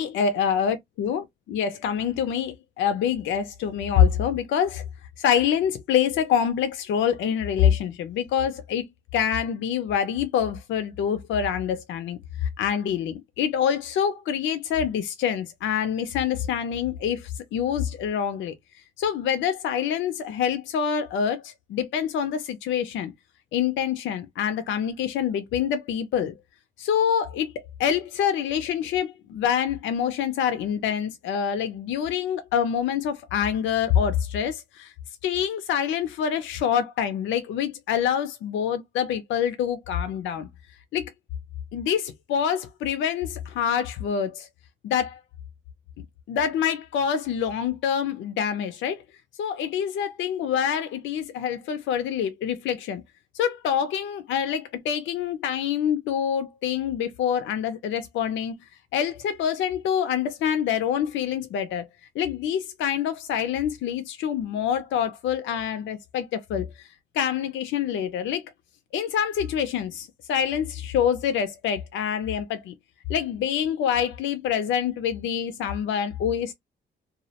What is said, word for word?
uh, uh, you. Yes, coming to me, a big yes to me also, because silence plays a complex role in relationship, because it can be very powerful tool for understanding and dealing. It also creates a distance and misunderstanding if s- used wrongly. So whether silence helps or hurts depends on the situation, intention, and the communication between the people. So it helps a relationship when emotions are intense, uh, like during uh, moments of anger or stress. Staying silent for a short time, like which allows both the people to calm down. Like this pause prevents harsh words that that might cause long term damage, right? So it is a thing where it is helpful for the le- reflection. So talking, uh, like taking time to think before under responding, helps a person to understand their own feelings better. Like this kind of silence leads to more thoughtful and respectful communication later. Like in some situations silence shows the respect and the empathy, like being quietly present with the someone who is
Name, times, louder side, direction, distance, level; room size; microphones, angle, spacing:
voice 1, 0.0-4.8 5.2-8.9 9.1-18.5 19.0-23.1 23.5-26.3 26.8-27.5 27.8-34.9 35.2-40.5 40.9-41.1 41.7-44.5 44.8-45.2 46.3-49.0 49.4-53.0 53.3-58.5 58.9-61.9 62.2-66.9 67.1-68.4 68.9-72.7 73.1-76.5, left 8 dB, 75° left, 0.4 m, -26 dB
2.3 x 2.0 x 2.7 m
cardioid pair, 90°, 20 cm